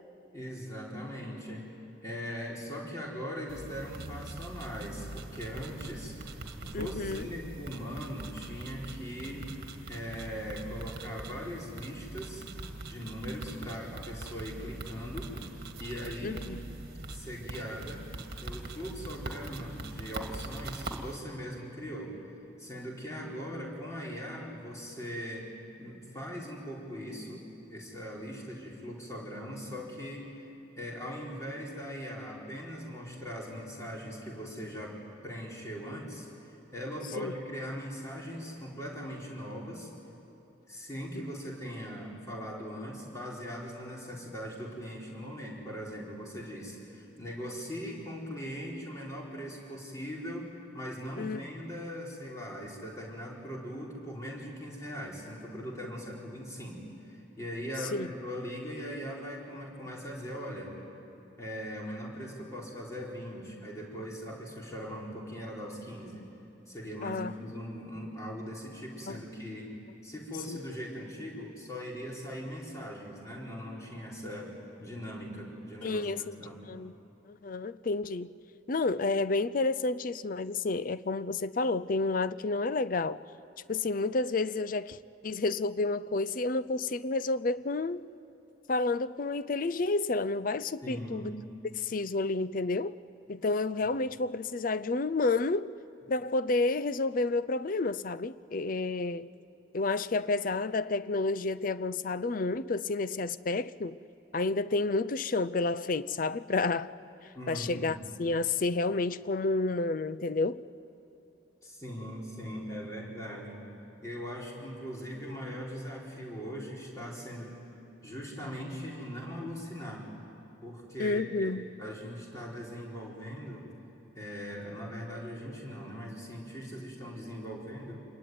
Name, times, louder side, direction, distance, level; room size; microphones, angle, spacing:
voice 1, 0.3-1.7 2.0-6.1 6.6-9.5 9.9-12.4 12.8-15.3 15.8-16.4 17.1-18.0 18.4-22.2 22.6-25.5 25.8-35.0 35.2-36.3 36.7-39.9 40.7-60.7 61.4-66.3 66.7-69.7 70.0-74.5 74.8-76.1 76.4-76.7 90.8-91.3 107.3-108.0 111.6-113.6 114.0-117.6 118.0-120.1 120.6-123.7 124.1-128.0, equal, 15° left, 4.3 m, -40 dB
sound 1, 3.5-21.2, right 2 dB, 50° right, 1.8 m, -42 dB
voice 2, 6.7-7.3 16.2-16.6 23.3-23.4 37.2-37.3 51.2-51.4 57.9-58.1 67.0-67.3 69.1-69.2 70.5-70.6 75.8-76.2 76.7-76.9 77.3-78.3 78.7-83.2 83.7-85.0 85.2-88.1 88.7-91.3 91.7-93.0 93.3-95.7 96.1-99.3 99.7-104.0 104.3-106.9 107.5-110.6 121.0-121.6, left 3 dB, 45° left, 0.5 m, -30 dB
27.0 x 22.0 x 9.3 m
head